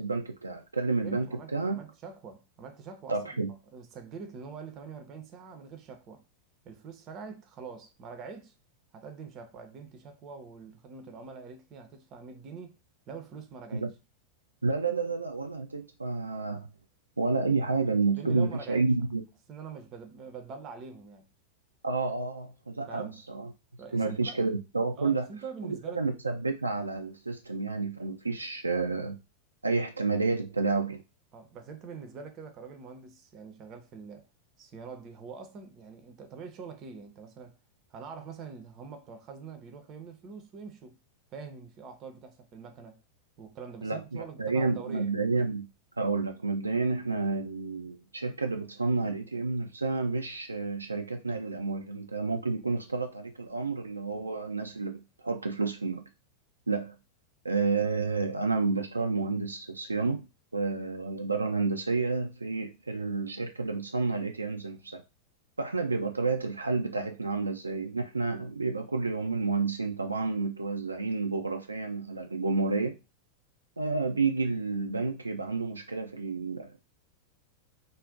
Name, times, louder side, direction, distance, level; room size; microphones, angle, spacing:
voice 1, 0.0-1.8 3.1-3.5 13.7-13.9 14.6-16.7 17.2-19.2 21.8-23.5 23.9-25.3 25.6-29.2 29.6-31.0 43.8-45.7 46.0-56.0 56.7-57.0 57.4-60.3 60.5-65.0 65.6-73.0 73.8-76.8, right 3 dB, 80° right, 0.3 m, -30 dB
voice 2, 1.0-6.3 6.6-8.5 8.9-12.8 13.1-13.8 18.2-18.9 19.5-21.3 22.9-23.2 23.8-24.4 25.0-26.0 31.3-34.3 34.6-37.6 37.9-41.0 41.3-43.0 43.4-45.1, right 5 dB, 35° right, 0.6 m, -44 dB
2.5 x 2.1 x 3.5 m
figure-of-eight pair, 90°, 0 cm